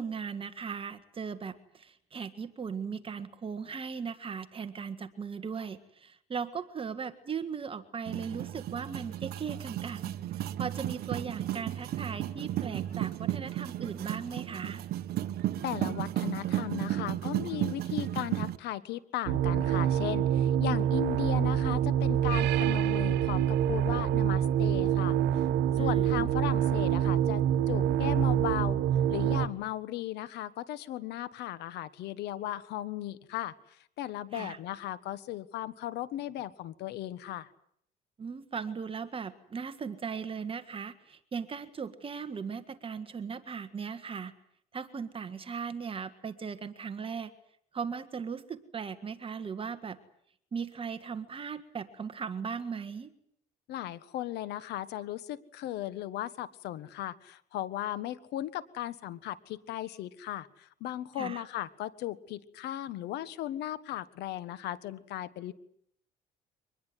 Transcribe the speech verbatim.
งานนะคะเจอแบบแขกญี่ปุ่นมีการโค้งให้นะคะแทนการจับมือด้วยเราก็เผลอแบบยื่นมือออกไปเลยรู้สึกว่ามันเก้ๆกังๆพอจะมีตัวอย่างการทักทายที่แปลกจากวัฒนธรรมอื่นบ้างไหมคะแต่ละวัฒนธรรมนะคะก็มีวิธีการทักทายที่ต่างกันค่ะเช่นอย่างอินเดียนะคะจะเป็นการพนมมือพร้อมกับพูดว่า นามัสเต ค่ะส่วนทางฝรั่งเศสนะคะจะจูบแก้มเบาๆหรืออย่างเมารีนะคะก็จะชนหน้าผากอะค่ะที่เรียกว่าฮองงิค่ะแต่ละแบค่ะบนะคะก็สื่อความเคารพในแบบของตัวเองค่ะ อืมฟังดูแล้วแบบน่าสนใจเลยนะคะอย่างการจูบแก้มหรือแม้แต่การชนหน้าผากเนี้ยค่ะถ้าคนต่างชาติเนี่ยไปเจอกันครั้งแรกเขามักจะรู้สึกแปลกไหมคะหรือว่าแบบมีใครทำพลาดแบบขำๆบ้างไหมหลายคนเลยนะคะจะรู้สึกเขินหรือว่าสับสนค่ะเพราะว่าไม่คุ้นกับการสัมผัสที่ใกล้ชิดค่ะบางคนค่ะนะคะก็จูบผิดข้างหรือว่าชนหน้าผากแรงนะคะจนกลายเป็น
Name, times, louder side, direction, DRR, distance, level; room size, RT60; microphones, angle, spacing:
voice 1, 0.0-14.8 25.8-26.3 34.3-34.6 38.2-44.3 44.7-47.3 47.7-50.0 50.5-53.1 61.2-61.4, right 6 dB, 30° right, 9 dB, 1.7 m, -38 dB
Marrakesh Ambient loop, 8.1-18.6, right 13 dB, 70° right, 1.1 m, -34 dB
voice 2, 15.6-25.2 25.8-28.8 29.1-33.5 34.0-37.5 53.7-65.5, left 13 dB, 80° left, 16 dB, 1.5 m, -36 dB
sound 1, 19.3-29.5, right 10 dB, 90° right, 1.2 m, -26 dB
24.5 x 20.5 x 9.4 m, 0.68 s
cardioid pair, 110°, 17 cm